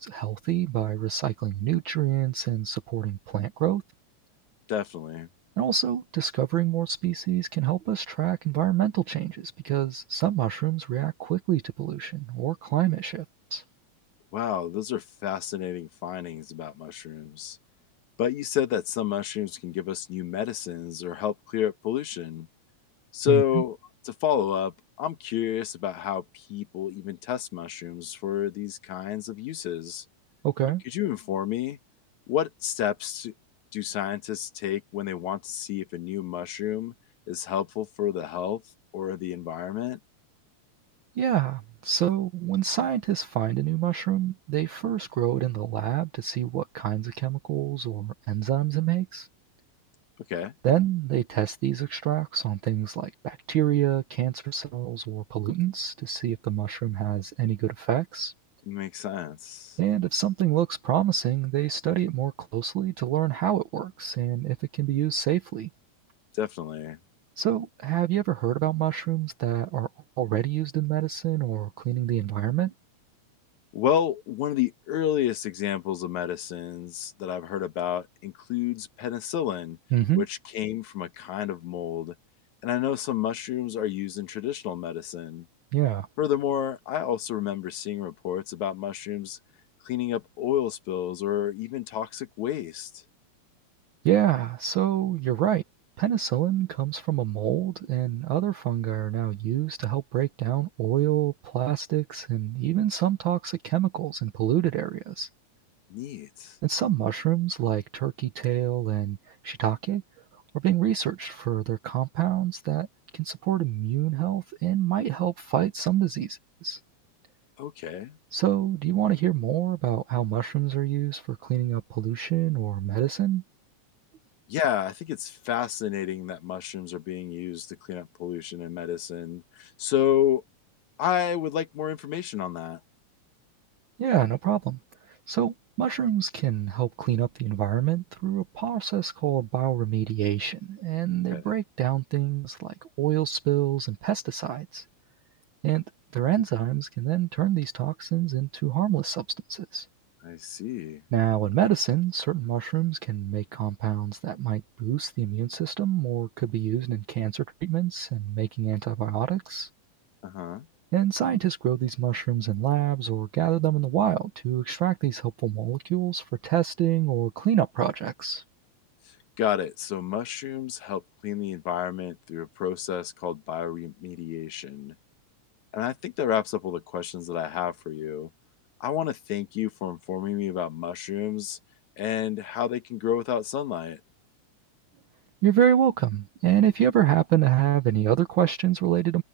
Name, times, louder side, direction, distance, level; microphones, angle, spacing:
voice 1, 0.0-3.8 5.6-13.2 13.5-13.6 23.3-23.6 30.4-30.8 41.2-49.3 50.6-58.3 59.8-65.7 67.4-69.9 70.2-72.7 79.9-80.3 85.7-86.1 94.0-95.6 96.0-105.3 106.6-110.0 110.5-112.9 113.1-116.8 118.3-123.4 134.0-134.8 135.1-144.8 145.6-145.8 146.1-149.9 151.1-159.7 160.9-168.4 185.4-189.2, right 12 dB, 85° right, 1.0 m, -26 dB
voice 2, 4.7-5.3 14.3-17.6 18.2-22.5 23.1-23.8 24.0-30.1 30.9-31.8 32.3-33.3 33.7-36.9 37.3-38.6 38.9-40.0 50.3-50.5 58.7-59.8 66.3-67.0 73.7-79.8 80.1-82.2 82.6-85.5 86.2-89.4 89.8-93.0 105.9-106.6 117.6-118.2 124.5-130.4 131.0-132.8 141.3-141.4 150.2-151.0 160.2-160.7 169.1-174.9 175.7-178.3 178.8-181.6 182.0-184.0, left 10 dB, 80° left, 2.6 m, -30 dB
omnidirectional pair, 3.3 m